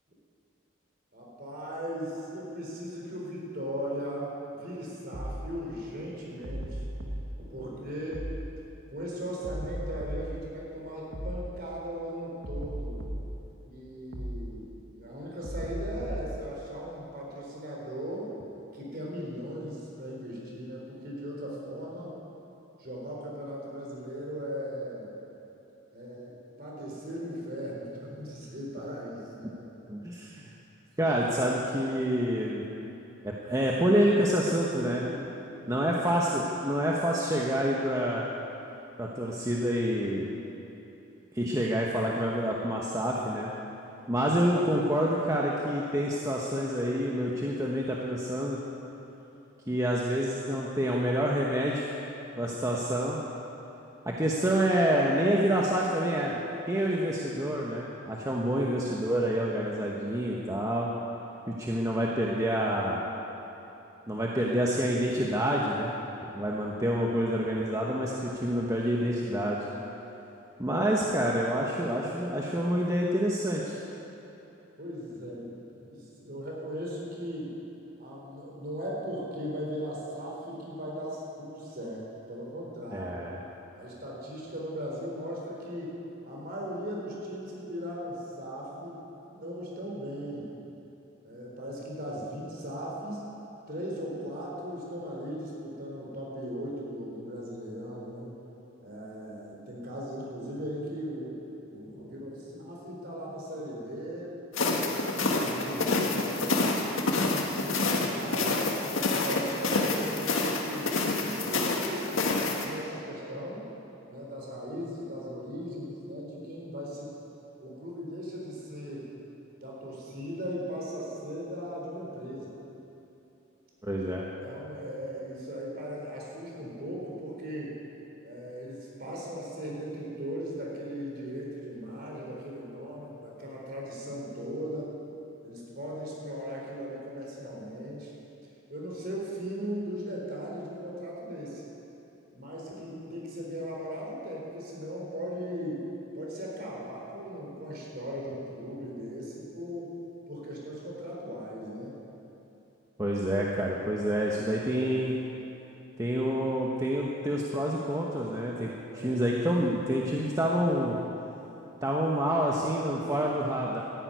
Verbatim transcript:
Rapaz, eu preciso que o Vitória vire S A F urgentemente, porque com esse orçamento aí a gente vai tomar pancada o ano todo. E a única saída é essa, achar um patrocinador que tenha milhões para investir, né? Porque de outra forma, jogar o Campeonato Brasileiro é, é padecer o inferno, para não dizer paraíso. Cara, tu sabe que é, é polêmico esse assunto, né? Não é fácil, não é fácil chegar aí pra, pra torcida e, e chegar e falar que vai virar pra uma S A F, né? Mas eu concordo, cara, que tem situações aí, o meu time também tá pensando que às vezes não tem o melhor remédio para a situação. A questão é nem é virar S A F também, é quem é o investidor, né? Achar um bom investidor aí, organizadinho e tal, que o time não vai perder a não vai perder assim a identidade, né? Vai manter uma coisa organizada, mas que o time não perde a identidade. Mas, cara, eu acho, acho, acho uma ideia interessante. Pois é, eu reconheço que não é porque vai virar S A F que vai dar tudo certo, pelo contrário. É. A estatística no Brasil mostra que a maioria dos times que viraram S A F não estão bem. É, parece que das vinte S A Fs, três ou quatro estão ali disputando o top oito do, do Brasileirão, né? É, tem casos, inclusive, aí que o, o Vila S A F está lá na Série B. Das raízes, das origens, né, de quem vai ser. O clube deixa de ser da torcida e passa a ser da, de uma empresa. Pois é. Então, é, isso aí para, assusta um pouco, porque é, eles passam a ser detentores daquele direito de imagem, daquele nome, daquela tradição toda. Eles podem explorar aquilo ali comercialmente. Eu não sei o fim dos detalhes de um contrato desse. Mas que tem que ser bem elaborado, tem, porque senão pode, pode se acabar com, com a história de um clube desse por, por questões contratuais, né? Pois é, cara, pois é. Isso daí tem, tem, o, tem, tem os prós e contras, né? Tem times aí que estão. Tem times que estavam estavam mal, assim, fora do radar.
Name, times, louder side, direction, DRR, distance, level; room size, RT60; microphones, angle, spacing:
voice 1, 1.1-6.8 7.4-8.4 8.9-13.2 13.6-18.3 18.7-22.2 22.8-25.1 25.9-29.6 35.1-35.2 35.7-35.9 70.7-70.9 74.8-77.5 78.0-83.1 83.7-86.0 86.2-89.1 89.4-90.5 91.2-93.2 93.7-98.4 98.8-101.4 101.7-104.4 104.7-106.6 108.0-110.9 111.3-112.4 112.6-113.7 114.0-117.1 117.6-119.1 119.6-122.6 124.4-127.7 128.2-134.9 135.4-138.1 138.7-141.6 142.3-145.9 146.1-149.9 150.3-151.9 158.9-159.2, equal, 50° right, -3 dB, 4.2 m, -38 dB
sound 1, 5.1-5.5 6.4-7.3 8.1-8.5 9.4-10.3 11.1-11.5 12.4-13.3 14.1-14.5 15.4-16.3, equal, 65° right, 1.4 m, -35 dB
voice 2, 29.9-30.5 31.0-32.6 33.2-35.1 35.7-38.2 39.0-40.3 41.3-43.5 44.1-48.6 49.7-51.9 52.4-53.2 54.0-56.4 56.7-60.9 61.5-63.0 64.1-65.9 66.2-69.6 70.6-73.8 82.9-83.4 123.8-124.2 153.0-155.2 156.0-161.0 161.8-163.8, equal, 15° right, -3 dB, 1.1 m, -28 dB
sound 2, 104.5-112.7, left 2 dB, 75° left, 1.7 m, -28 dB
14.0 x 11.0 x 9.3 m, 2.9 s
head